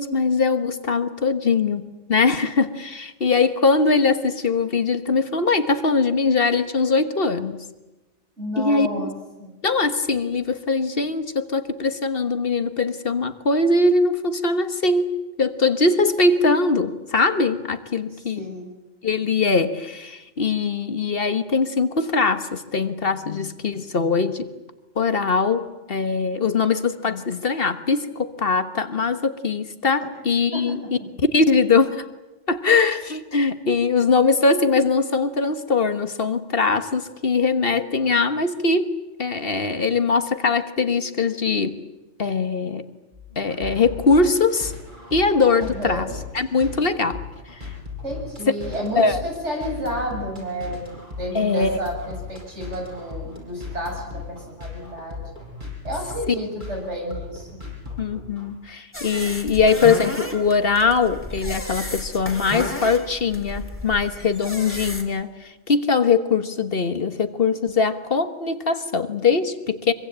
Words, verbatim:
mas é o Gustavo todinho, né? E aí, quando ele assistiu o vídeo, ele também falou: mãe, tá falando de mim? Já ele tinha uns oito anos. E aí, Nossa. não assim, Lívia, eu falei: gente, eu tô aqui pressionando o menino pra ele ser uma coisa e ele não funciona assim. Eu tô desrespeitando, sabe? Aquilo que Sim. ele é. E, e aí tem cinco traços. Tem traço de esquizoide, oral, é, os nomes você pode estranhar: psicopata, masoquista e, e rígido. E os nomes são assim, mas não são transtornos, são traços que remetem a, mas que é, é, ele mostra características de é, é, é, recursos e a dor do traço. É muito legal. Entendi. É muito especializado, né? Dentro É, dessa perspectiva do, dos traços da personalidade. Eu sim. acredito também nisso. Uhum. E, e aí, por exemplo, o oral, ele é aquela pessoa mais fortinha, mais redondinha. O que que é o recurso dele? Os recursos é a comunicação. Desde pequeno,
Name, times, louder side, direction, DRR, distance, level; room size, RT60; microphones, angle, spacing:
voice 1, 0.0-1.8 2.1-7.6 8.6-9.1 9.6-18.4 19.0-24.5 25.0-30.8 31.3-32.0 32.5-38.9 39.2-41.8 42.2-42.9 43.4-44.7 45.1-46.1 46.3-47.2 49.0-49.2 51.3-51.8 58.0-69.9, left 4 dB, 55° left, 10 dB, 1.5 m, -21 dB
voice 2, 8.4-9.1 9.4-9.5 18.1-18.7 30.5-30.9 45.6-46.1 48.0-55.2 55.8-57.5, right 1 dB, 75° right, 0 dB, 7.6 m, -31 dB
sound 1, 43.1-58.5, left 4 dB, 40° right, 6.8 m, -37 dB
sound 2, 58.9-65.0, left 1 dB, 10° left, 2.5 m, -33 dB
24.5 x 23.5 x 8.7 m, 1.0 s
omnidirectional pair, 1.2 m